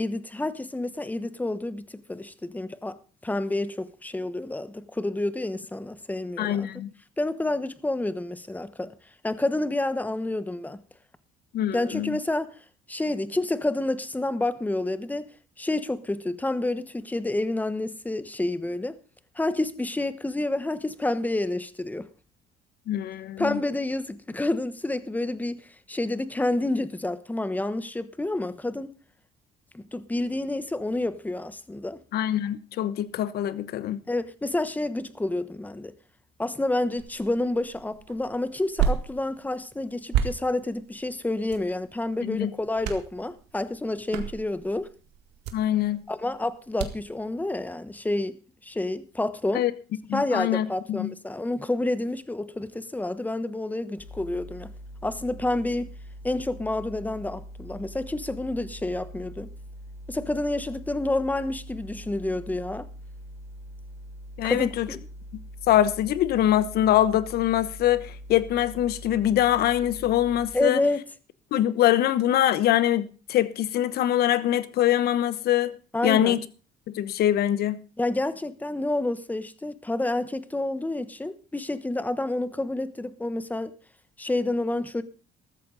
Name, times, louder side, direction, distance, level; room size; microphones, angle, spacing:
voice 1, 0.0-1.8 2.1-3.0 3.2-6.7 7.2-8.9 9.2-10.8 11.7-12.5 12.9-15.2 15.6-18.9 19.4-22.0 23.4-28.9 29.7-32.0 34.1-35.9 36.4-44.9 46.1-49.6 50.1-54.7 55.0-55.9 56.2-59.5 60.1-62.9 64.4-65.0 70.5-71.0 75.9-76.4 78.0-83.7 84.2-85.0, left 2 dB, 10° left, 1.1 m, -29 dB
voice 2, 6.4-6.9 11.5-12.2 22.9-23.6 32.1-34.0 42.2-42.5 45.5-46.0 49.5-49.7 50.1-51.1 64.4-64.9 65.7-70.8 71.5-75.7 76.0-76.4 76.9-77.8, left 12 dB, 70° left, 1.1 m, -23 dB
sound 1, 37.0-47.2, right 8 dB, 80° right, 1.9 m, -34 dB
sound 2, 54.0-70.5, equal, 15° right, 4.7 m, -43 dB
14.0 x 13.5 x 4.0 m
cardioid pair, 110°, 17 cm